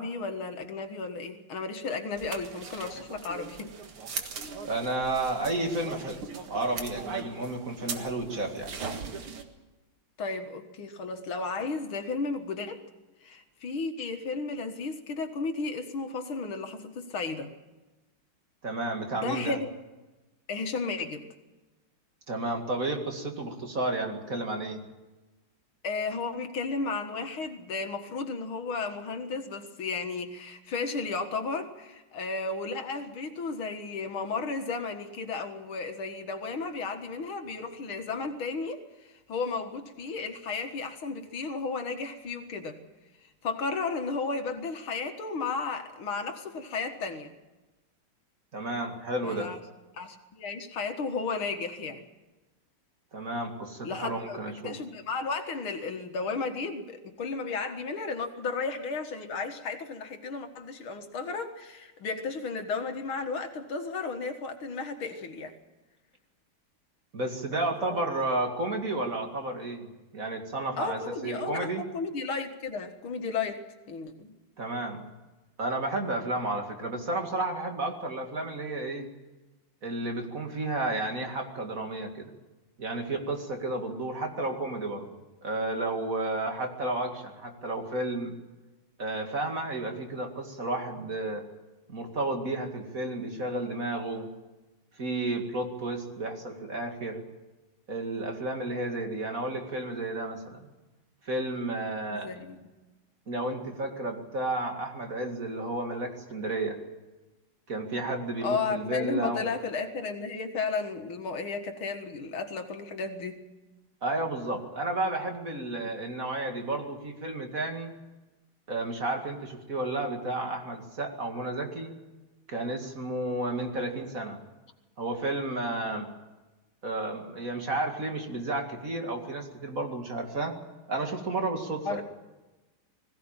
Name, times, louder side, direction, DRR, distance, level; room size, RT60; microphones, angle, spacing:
voice 1, 0.0-3.7 10.2-12.8 13.2-17.5 19.1-19.7 20.5-21.2 25.8-42.8 43.2-47.3 49.2-49.6 49.9-52.1 53.8-54.4 54.6-65.5 67.5-68.0 70.8-74.3 102.1-102.6 108.4-113.4 131.8-132.0, left 4 dB, 75° left, 6 dB, 2.5 m, -34 dB
sound 1, 2.2-9.4, right 5 dB, 80° right, 2.6 m, -40 dB
voice 2, 4.6-6.2 6.5-8.8 18.6-19.6 22.3-24.8 48.5-49.5 53.1-54.7 67.1-69.9 70.1-71.8 74.6-75.1 75.6-79.1 79.8-82.3 82.8-85.2 85.4-88.3 89.0-91.4 91.9-94.3 95.0-97.2 97.9-100.6 101.2-102.3 103.3-106.8 107.7-109.5 114.0-117.9 118.7-121.9 122.5-124.4 125.0-126.1 126.8-130.6 130.9-132.0, right 2 dB, 40° right, 3 dB, 2.5 m, -32 dB
21.0 x 16.5 x 8.9 m, 1.1 s
omnidirectional pair, 2.3 m